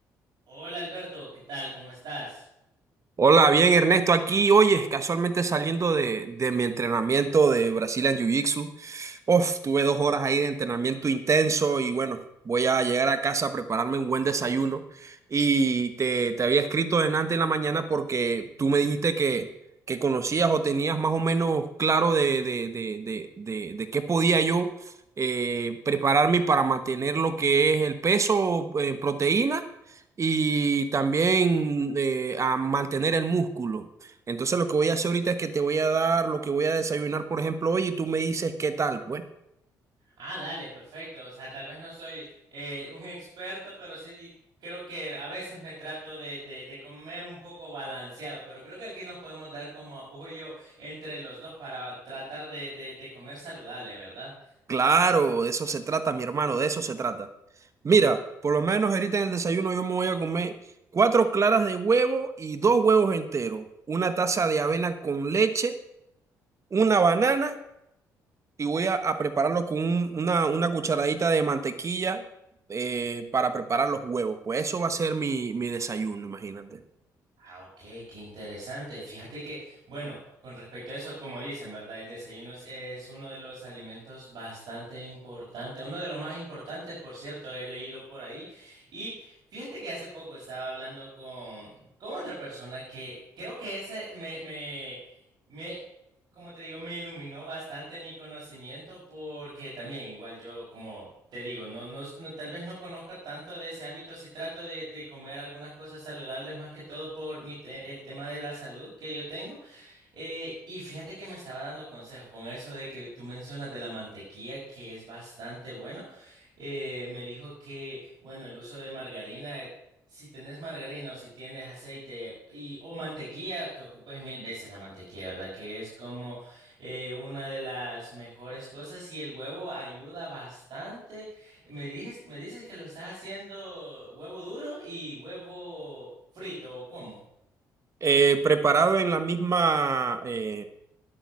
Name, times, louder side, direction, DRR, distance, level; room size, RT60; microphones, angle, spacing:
voice 1, 0.5-2.4 40.2-42.2 42.5-44.3 44.6-54.3 77.4-91.7 92.0-95.1 95.5-95.8 96.3-119.7 120.1-136.1 136.3-137.2, right 1 dB, 65° right, -8 dB, 5.9 m, -39 dB
voice 2, 3.2-12.2 12.4-19.5 19.9-29.6 30.2-33.9 34.3-39.2 54.7-57.3 57.8-60.5 60.9-65.7 66.7-67.6 68.6-72.2 72.7-76.8 138.0-140.7, right 4 dB, 40° right, 10 dB, 1.2 m, -24 dB
10.5 x 8.8 x 6.2 m, 0.82 s
supercardioid pair, 60°, 8 cm